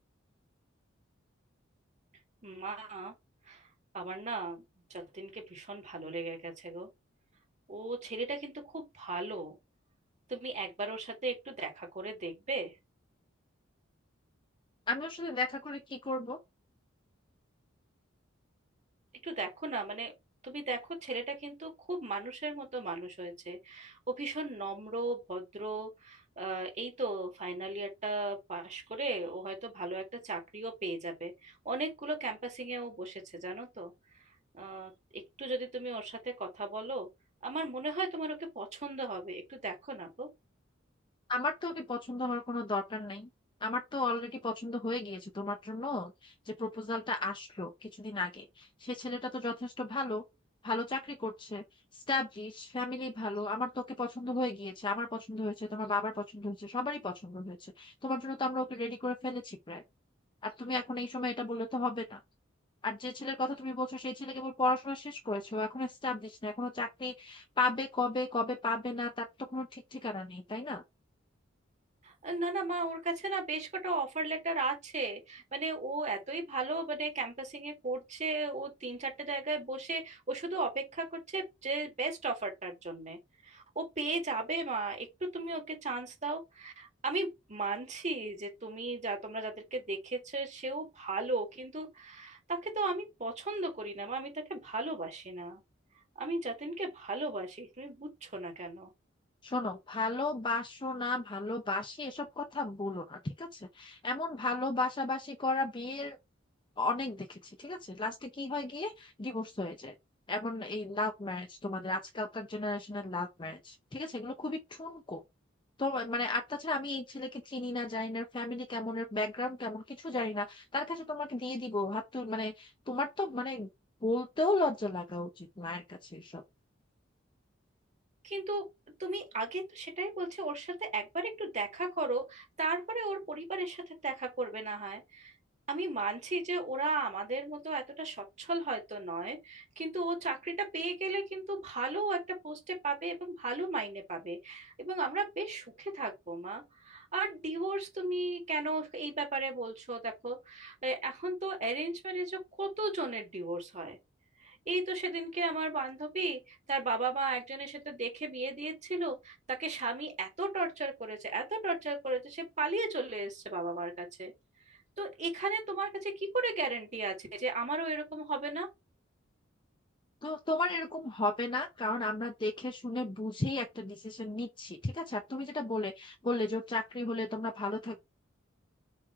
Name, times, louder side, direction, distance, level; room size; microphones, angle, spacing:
voice 1, 2.4-3.1 3.5-3.6 3.9-4.6 4.9-6.9 7.7-9.6 10.3-12.7 19.2-20.1 20.4-33.9 34.5-34.9 35.4-37.1 37.4-40.3 72.0-83.2 83.5-85.1 85.3-95.6 96.2-98.9 128.2-128.7 129.0-135.3 135.7-154.0 154.4-164.3 165.0-168.7, right 3 dB, 35° right, 2.0 m, -36 dB
voice 2, 14.9-16.4 41.3-43.3 43.6-50.2 50.6-51.6 51.9-59.8 60.4-62.2 62.8-70.8 99.4-106.2 106.8-109.9 110.3-115.2 115.8-123.7 124.0-126.4 170.2-178.0, left 2 dB, 25° left, 0.6 m, -34 dB
7.4 x 3.1 x 4.4 m
head